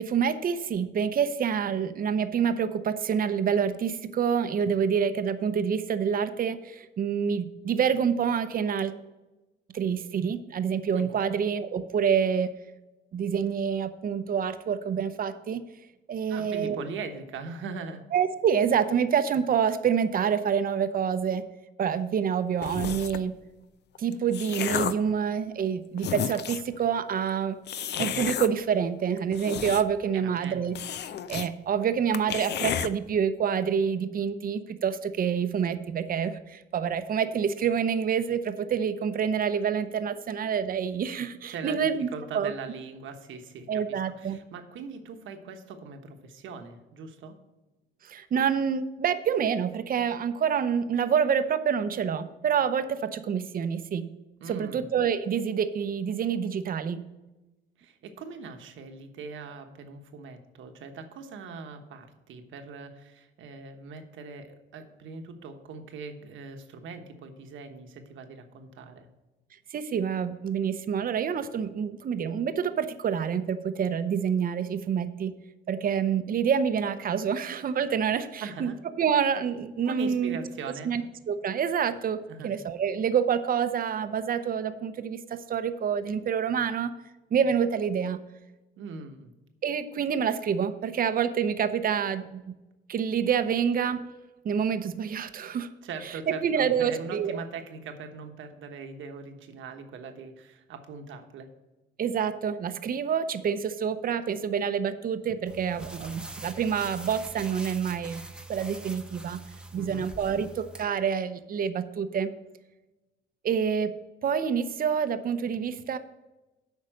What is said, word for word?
I fumetti sì, benché sia l la mia prima preoccupazione a livello artistico, io devo dire che dal punto di vista dell'arte mi divergo un po' anche in altri stili, ad esempio in quadri oppure disegni appunto artwork ben fatti. Ah, quindi Ehm poliedrica. Eh sì, esatto, mi piace un po' sperimentare, fare nuove cose. Poi alla fine ovvio ogni tipo di medium e di pezzo artistico ha un pubblico differente. Ad esempio è ovvio che mia madre Chiaramente. è ovvio che mia madre apprezza di più i quadri dipinti piuttosto che i fumetti, perché povera i fumetti li scrivo in inglese per poterli comprendere a livello internazionale lei C'è la l'inglese sa difficoltà della poco. lingua, sì, sì, capisco. Esatto. Ma quindi tu fai questo come professione, giusto? Non beh, più o meno, perché ancora un un lavoro vero e proprio non ce l'ho, però a volte faccio commissioni, sì, Mh. soprattutto i diside i disegni digitali. E come nasce l'idea per un fumetto? Cioè da cosa parti per, ehm, mettere ehm, prima di tutto con che g ehm, strumenti poi disegni, se ti va di raccontare? Sì, sì, va benissimo. Allora io ho uno stru mhmm, come dire, un metodo particolare per poter disegnare s i fumetti, perché, mhmm, l'idea mi viene a caso, a volte non è mhmm, proprio n non ci penso Un'ispirazione. neanche sopra. Esatto, che ne so, le leggo qualcosa basato dal punto di vista storico dell'impero romano, mi è venuta l'idea. Mh. E quindi me la scrivo, perché a volte mi capita, mhmm, che l'idea venga nel momento sbagliato Certo, e quindi la certo, devo è un'ottima scrivere. tecnica per non perdere idee originali quella di appuntarle. Esatto, la scrivo, ci penso sopra, penso bene alle battute perché a mhmm, la prima bozza non è mai quella definitiva, bisogna un Mh-mh. po' ritoccare le battute. E poi inizio dal punto di vista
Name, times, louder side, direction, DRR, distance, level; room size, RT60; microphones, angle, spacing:
voice 1, 0.0-8.9 9.7-12.5 13.1-15.6 16.1-16.8 18.1-21.5 21.8-23.4 24.0-27.6 28.0-30.8 31.3-42.1 42.3-42.5 43.7-44.4 48.0-54.1 54.5-57.1 69.7-75.4 75.7-78.7 79.0-80.4 80.8-86.9 87.3-88.2 89.6-92.5 92.9-94.0 94.4-95.7 96.4-97.4 102.0-108.2 108.5-109.4 109.7-112.3 113.4-116.0, right 7 dB, 45° right, 11 dB, 0.6 m, -27 dB
voice 2, 16.3-18.0 30.1-30.6 41.5-47.4 54.4-54.9 57.8-69.1 78.4-78.8 79.8-81.1 82.3-82.5 88.8-89.3 95.8-101.5 109.7-110.1, right 4 dB, 80° right, 6 dB, 1.2 m, -41 dB
sound 1, 22.6-23.3 24.0-25.1 25.7-25.8 26.0-26.7 27.7-28.5 29.2-30.1 30.4-30.5 30.8-31.5 31.8-31.9 32.1-32.9, left 9 dB, 60° left, 0.5 m, -32 dB
sound 2, 105.5-110.8, right 1 dB, 5° right, 0.9 m, -43 dB
8.3 x 5.3 x 6.4 m, 1.1 s
cardioid pair, 90°, 20 cm